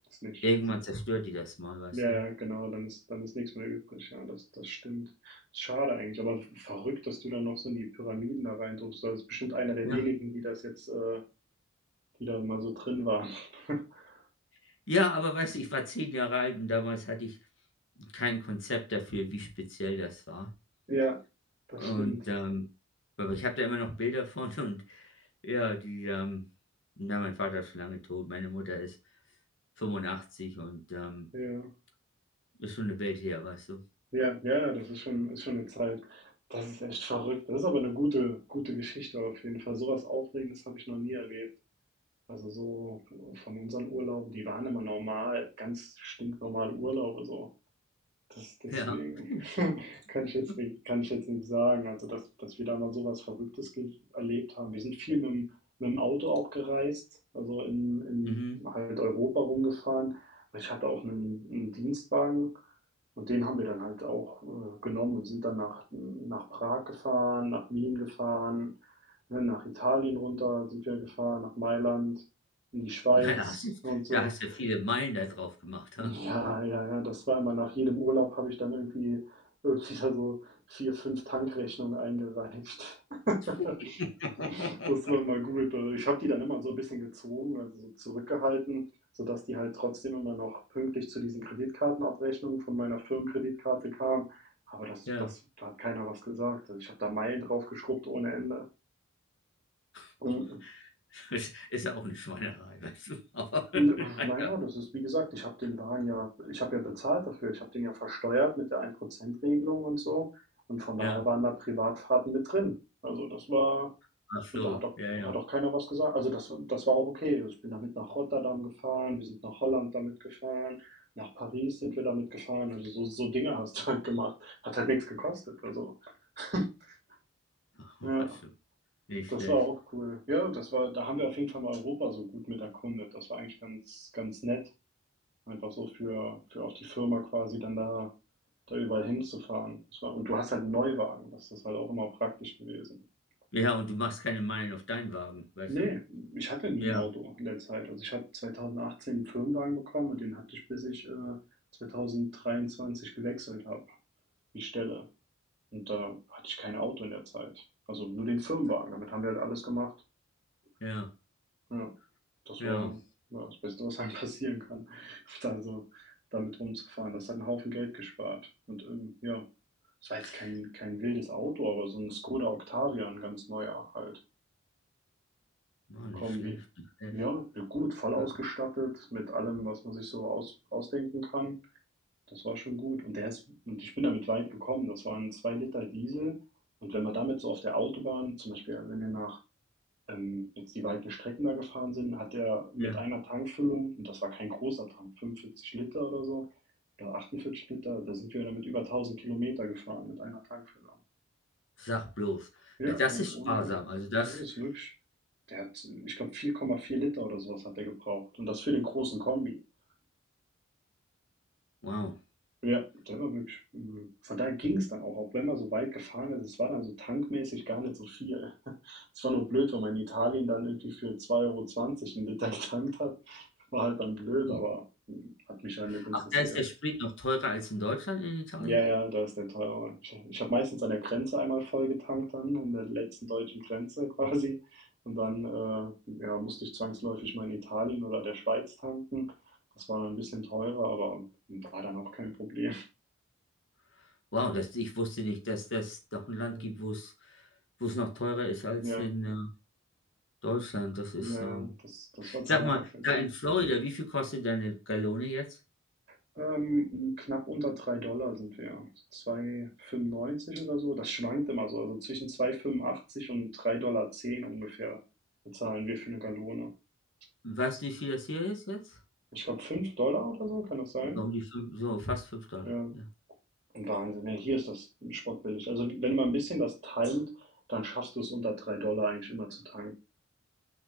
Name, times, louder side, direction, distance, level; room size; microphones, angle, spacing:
voice 1, 0.4-2.1 9.8-10.0 14.9-17.3 18.0-20.5 21.8-22.7 23.2-25.1 25.4-26.4 27.0-28.9 29.8-31.3 32.6-33.8 48.7-49.0 49.3-49.4 58.2-58.6 73.2-73.7 74.1-76.1 84.0-84.9 95.1-95.3 99.9-100.1 101.1-103.7 104.2-104.5 111.0-111.2 114.3-115.3 127.8-128.1 129.1-129.5 143.5-145.9 146.8-147.0 160.8-161.1 162.6-162.9 170.2-170.5 175.9-176.5 177.0-177.1 192.8-193.0 201.8-202.5 202.9-204.4 211.8-212.2 224.5-224.6 225.9-228.8 244.3-247.4 247.8-249.5 250.4-251.7 252.2-255.6 267.4-268.8 271.1-273.0, left 1 dB, 65° left, 2.1 m, -33 dB
voice 2, 1.9-11.2 12.2-14.2 20.9-21.2 21.7-22.2 31.3-31.7 34.1-41.5 42.3-47.5 48.3-55.4 55.8-57.0 57.3-62.5 63.2-68.7 69.3-72.1 72.7-73.6 73.8-74.3 76.0-83.0 83.3-84.0 84.5-88.8 89.2-94.4 94.7-95.3 95.6-98.6 100.2-100.6 103.7-108.9 109.2-110.3 110.7-112.8 113.0-113.9 114.6-114.9 115.2-126.7 128.0-128.4 129.3-134.6 135.5-138.1 138.7-142.9 145.7-151.4 151.8-153.8 154.5-155.0 155.7-157.6 157.9-159.9 161.7-161.9 162.5-163.0 163.3-168.4 168.7-169.4 170.0-174.1 176.1-176.6 177.1-181.5 182.3-183.4 183.7-186.4 186.8-189.4 190.1-196.4 197.0-200.8 202.8-203.7 204.3-204.9 205.5-209.5 212.6-218.5 218.8-223.5 223.7-224.8 225.1-225.2 225.6-226.2 226.4-226.6 228.6-239.2 239.8-242.8 246.5-246.7 248.8-249.1 251.2-252.8 253.1-253.2 256.4-265.0 265.5-266.7 269.3-271.2 272.6-272.9 273.7-277.3 277.7-280.0, right 1 dB, 35° right, 2.6 m, -33 dB
6.5 x 5.3 x 5.8 m
head